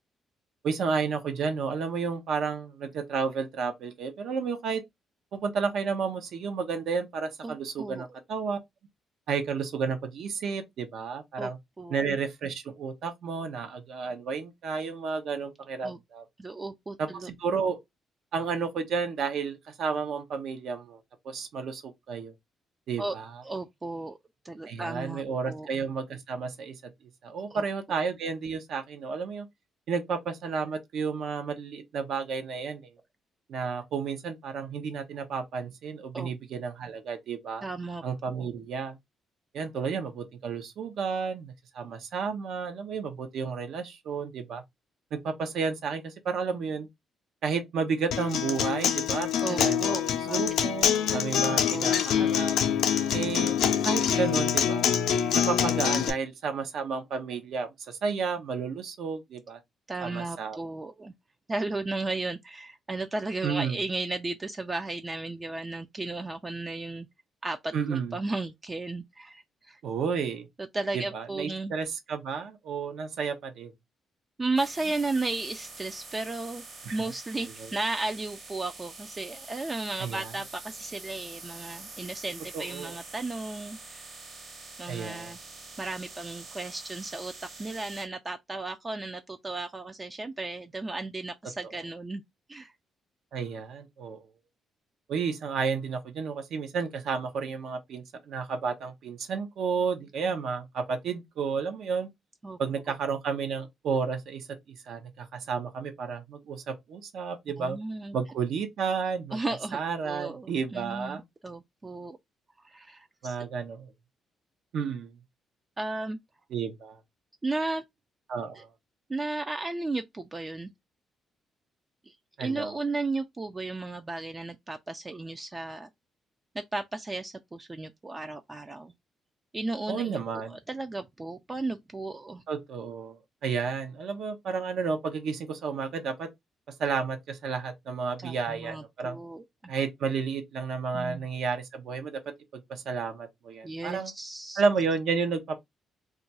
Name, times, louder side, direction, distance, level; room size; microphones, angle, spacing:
voice 1, 0.6-4.8 5.3-8.6 9.3-11.6 11.9-16.2 17.0-17.8 18.3-22.3 22.9-23.4 24.7-26.9 27.2-29.5 29.9-32.9 33.5-37.6 38.0-39.0 39.5-44.6 45.1-46.9 47.4-52.6 53.1-53.6 53.8-54.8 55.3-59.6 60.0-60.6 63.4-63.8 67.7-68.2 69.8-70.5 70.9-73.7 76.8-77.1 77.6-77.7 80.0-80.3 82.5-83.0 84.9-85.3 91.6-91.7 93.3-94.2 95.1-102.1 102.6-107.8 108.1-109.4 109.7-111.2 113.2-113.9 114.7-115.2 116.5-117.0 118.3-118.7 122.4-122.8 129.9-130.6 132.5-136.3 136.8-139.2 139.7-142.2 142.5-144.1 144.6-145.6, right 5 dB, 70° right, 0.7 m, -32 dB
voice 2, 7.4-8.1 11.4-11.5 11.8-12.0 15.8-16.0 16.4-17.3 23.0-23.2 23.4-24.2 24.4-25.7 27.5-27.6 36.1-36.3 37.6-38.0 38.3-38.5 49.4-50.4 51.4-51.9 59.9-61.1 61.5-67.1 67.4-69.8 70.7-71.7 74.4-76.6 76.9-84.0 84.8-85.4 85.8-92.2 92.5-92.7 102.4-102.6 107.6-108.2 109.3-109.8 110.0-112.2 112.6-113.4 115.8-116.2 117.4-117.8 118.6-118.7 119.1-120.7 122.1-125.9 126.5-128.9 129.5-130.2 130.5-132.4 138.2-139.4 140.9-141.3 143.6-144.6, right 2 dB, 25° right, 0.3 m, -34 dB
Acoustic guitar, 48.1-56.1, left 9 dB, 80° left, 0.5 m, -25 dB
sound 1, 74.6-88.0, right 3 dB, 45° right, 1.0 m, -46 dB
2.4 x 2.3 x 3.9 m
cardioid pair, 90°, 0 cm